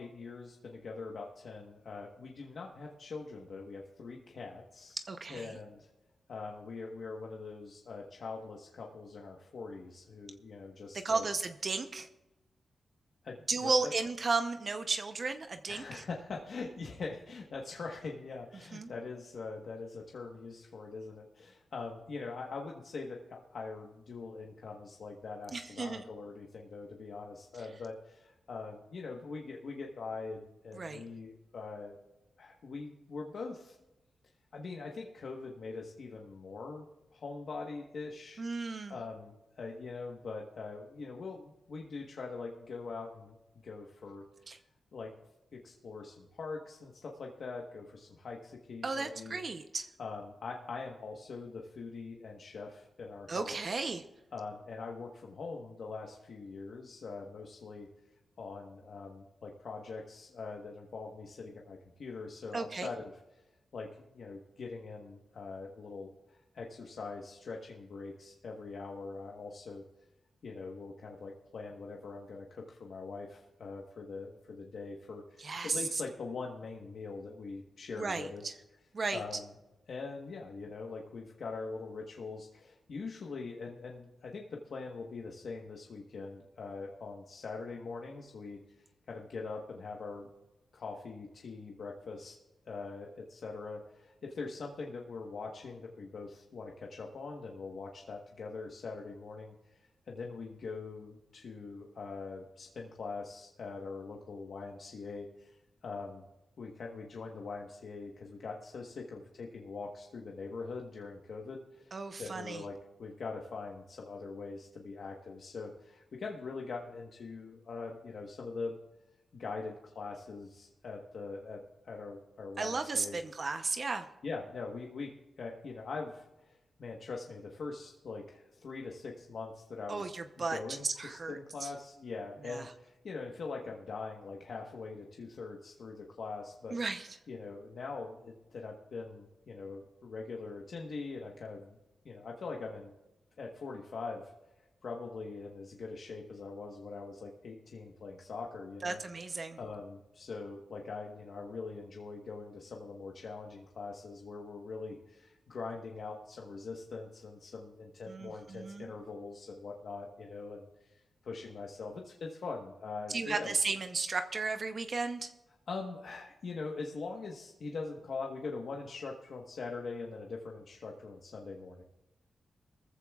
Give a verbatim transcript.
eight years, been together about ten. Uh, we do not have children, though. We have three cats. Okay. And um, we are we are one of those uh, childless couples in our forties who, you know, just They call like those a dink? a, Dual what, income, no children? A dink? yeah, that's right. Yeah, hmm that is uh, that is a term used for it, isn't it? Um, you know, I, I wouldn't say that our dual income is like that astronomical or anything, though, to be honest. Uh, but uh, you know, we get we get by, and, and Right. we uh, we we're both. I mean, I think COVID made us even more homebody-ish. Mm. Um, uh, you know, but uh, you know, we'll we do try to like go out and go for like explore some parks and stuff like that. Go for some hikes Oh, that's occasionally. great. Um, I, I am also the foodie and chef in our house, Okay. um, and I work from home the last few years, uh, mostly on um, like projects uh, that involve me sitting at my computer. So Okay. outside of like you know getting in uh, little exercise stretching breaks every hour, I also you know will kind of like plan whatever I'm going to cook for my wife uh, for the for the day for at least Yes. like the one main meal that we share together. Right. Right. Um, and yeah, you know, like we've got our little rituals. Usually, and, and I think the plan will be the same this weekend. Uh, on Saturday mornings, we kind of get up and have our coffee, tea, breakfast, uh, et cetera. If there's something that we're watching that we both want to catch up on, then we'll watch that together Saturday morning. And then we go to uh, spin class at our local Y M C A. Um, we kind we joined the Y M C A because we got so sick of taking walks through the neighborhood during COVID Oh, that we were funny. like, we've got to find some other ways to be active. So we got really gotten into uh, you know some of the guided classes at the at, at our, our I love a Y M C A. spin class. Yeah. Yeah, no, we we uh, you know I've man, trust me, the first like three to six months that I Oh, was your butt going just to spin hurts. class, yeah, Yeah. and you know I feel like I'm dying like halfway to two thirds through the class, but Right. you know now it, that I've been you know a regular attendee and I kind of you know I feel like I'm in at forty-five probably in as good a shape as I was when I was like eighteen playing soccer, you know. That's amazing. Um, so like I, you know, I really enjoy going to some of the more challenging classes where we're really grinding out some resistance and some intent, more intense hmm intervals and whatnot, you know, and pushing myself. It's it's fun. Uh, Do you have yeah. the same instructor every weekend? Um, you know, as long as he doesn't call out, we go to one instructor on Saturday and then a different instructor on Sunday morning.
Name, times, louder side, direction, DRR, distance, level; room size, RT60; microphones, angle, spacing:
voice 1, 0.0-5.0 5.3-5.9 6.3-11.2 13.2-13.9 15.7-32.0 32.4-33.8 34.5-36.9 37.1-38.4 38.9-43.4 43.6-44.2 44.9-45.1 45.5-49.4 50.0-53.6 54.3-57.9 58.4-63.4 63.7-69.8 70.4-78.4 79.1-79.5 79.9-88.8 89.1-90.3 90.7-92.4 92.6-105.6 105.8-106.2 106.6-118.8 119.3-121.6 121.8-123.2 124.2-125.1 125.4-130.1 130.4-136.8 137.3-141.8 142.0-142.9 143.4-144.3 144.8-149.0 149.6-163.5 165.7-171.8, left 4 dB, 65° left, 0 dB, 1.2 m, -43 dB
voice 2, 5.1-5.5 11.0-12.1 13.5-16.0 18.7-18.9 25.5-26.0 30.7-31.0 38.4-38.9 44.5-44.6 48.8-49.9 53.3-54.0 62.5-62.9 75.4-76.0 78.0-78.5 78.9-79.2 111.9-112.6 122.6-124.1 129.9-131.7 132.5-132.7 136.7-137.1 148.8-149.6 158.1-158.9 163.1-165.3, right 3 dB, 45° right, 7 dB, 0.7 m, -34 dB
19.5 x 14.5 x 2.4 m, 0.99 s
wide cardioid pair, 120°, 0 cm